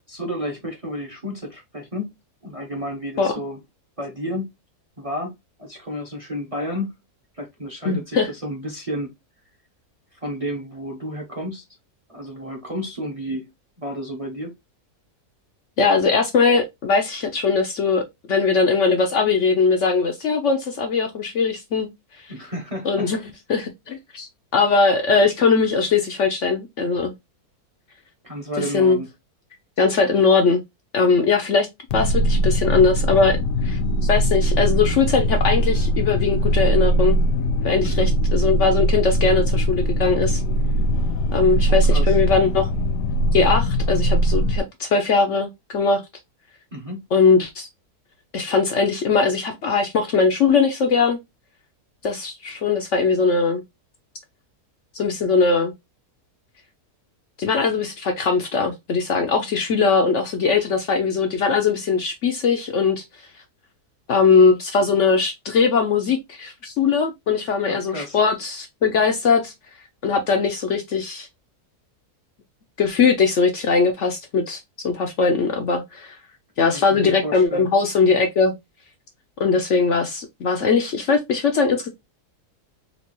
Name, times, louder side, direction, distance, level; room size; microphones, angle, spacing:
voice 1, 0.1-2.1 2.4-3.6 4.0-4.5 5.0-6.9 7.3-9.1 10.1-11.6 12.1-13.5 13.8-14.6 22.3-23.1 28.2-29.1 37.8-38.1 41.7-42.1 46.7-47.1 67.7-68.2 76.7-77.7, equal, 30° right, 0.7 m, -31 dB
voice 2, 7.9-8.3 15.8-18.0 18.3-21.9 22.8-27.1 28.6-29.0 29.8-30.6 30.9-31.7 31.9-33.8 34.1-37.2 37.6-40.4 41.3-42.7 43.3-46.0 47.1-47.7 48.3-51.2 52.0-53.6 54.9-55.7 57.4-63.0 64.1-69.5 70.0-71.3 72.8-74.6 74.8-76.2 76.6-78.5 79.4-81.9, left 4 dB, 60° left, 0.9 m, -20 dB
sound 1, 31.9-44.6, right 1 dB, 90° left, 1.1 m, -21 dB
4.4 x 2.4 x 3.0 m
omnidirectional pair, 1.7 m